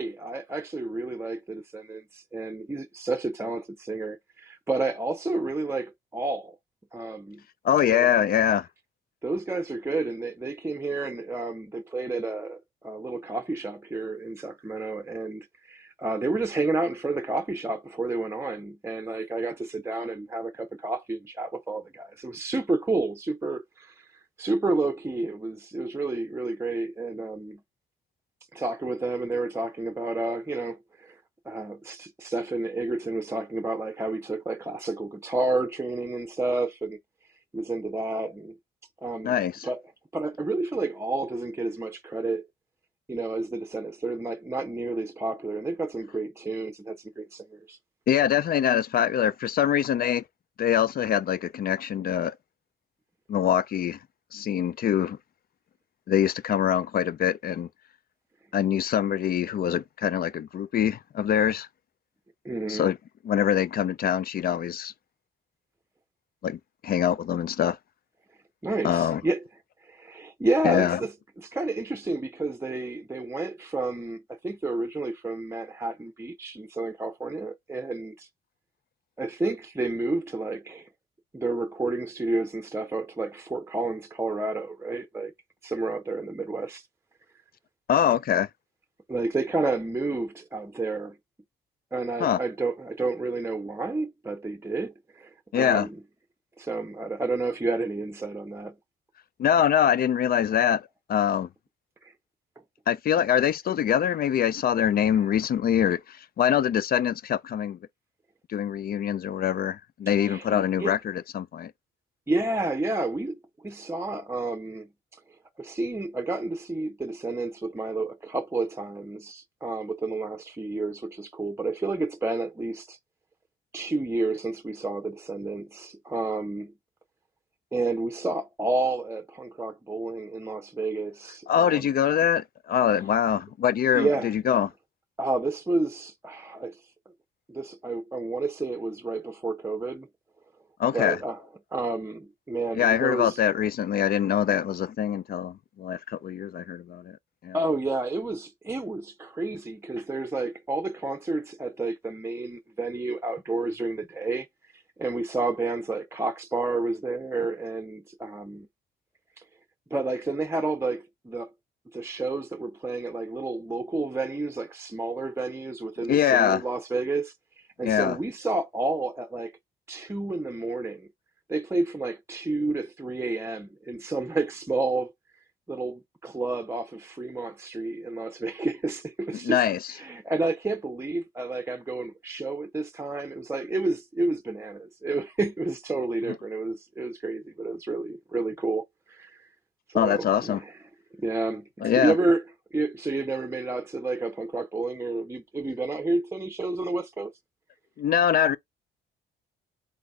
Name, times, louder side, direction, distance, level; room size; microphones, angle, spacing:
voice 1, 0.0-6.6 6.9-7.4 7.9-8.1 9.2-24.1 24.4-27.6 28.5-31.2 31.4-37.0 37.5-38.5 39.0-39.3 39.6-39.8 40.1-42.5 43.1-47.8 62.4-62.8 68.6-69.4 69.8-78.3 79.2-80.9 81.3-85.3 85.6-86.8 89.1-91.2 91.9-96.0 96.6-98.8 102.0-102.1 110.1-110.9 112.3-115.2 115.6-123.0 123.7-126.7 127.7-131.9 133.9-134.3 135.2-136.8 137.5-140.1 140.9-141.4 141.7-143.4 147.5-154.5 155.0-158.7 159.9-161.5 161.9-167.3 167.8-169.5 169.9-171.1 171.5-175.1 175.7-179.6 179.9-189.5 189.9-190.7 191.2-192.4 192.7-197.3, right 2 dB, 15° right, 0.7 m, -30 dB
voice 2, 7.6-8.7 39.2-39.7 48.1-50.2 50.6-52.3 53.3-54.0 54.3-55.2 56.1-57.7 58.5-61.7 62.7-63.0 63.2-64.9 66.4-67.8 68.8-69.2 70.6-71.0 87.9-88.5 92.2-92.4 95.5-95.9 99.4-101.5 102.9-106.0 106.4-107.8 108.5-111.7 131.5-134.7 140.8-141.2 142.7-147.2 147.4-147.6 166.1-166.6 167.8-168.2 179.4-179.8 189.9-190.6 191.8-192.1 198.0-198.6, left 9 dB, 50° left, 0.4 m, -24 dB
3.9 x 3.3 x 3.5 m
cardioid pair, 90°, 20 cm